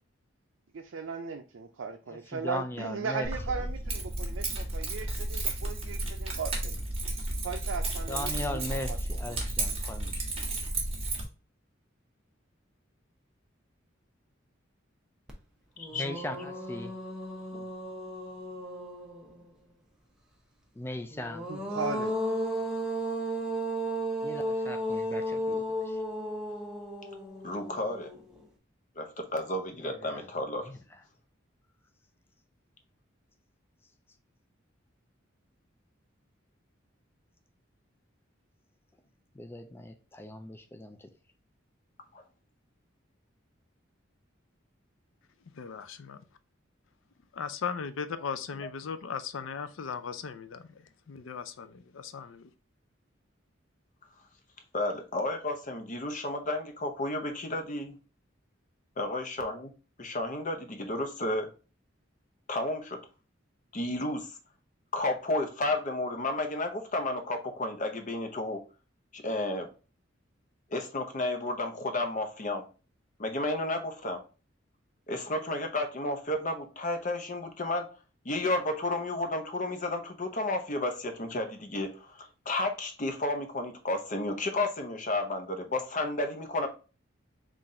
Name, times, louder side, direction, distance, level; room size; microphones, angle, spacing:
voice 1, 0.7-6.8 7.4-8.6 8.9-9.0 9.3-9.4 21.5-22.1, right 5 dB, 80° right, 0.5 m, -37 dB
voice 2, 2.1-3.3 8.1-10.2 15.9-16.9 20.8-21.4 24.2-26.0 29.7-30.3 30.6-31.0 39.3-41.1, left 1 dB, 10° left, 0.4 m, -39 dB
Keys jangling, 3.2-11.2, right 2 dB, 30° right, 1.2 m, -33 dB
sound 1, 15.3-15.4 15.8-19.4 21.1-28.4, equal, 5° right, 0.8 m, -34 dB
voice 3, 27.4-28.1 29.0-30.7 54.7-57.9 59.0-59.7 60.0-61.5 62.5-63.0 63.7-64.3 64.9-68.6 69.1-69.7 70.7-72.6 73.2-74.2 75.1-77.9 78.2-81.9 82.5-86.7, left 2 dB, 40° left, 0.8 m, -32 dB
voice 4, 45.5-46.2 47.3-52.5, left 6 dB, 85° left, 0.5 m, -38 dB
3.9 x 2.5 x 4.2 m
head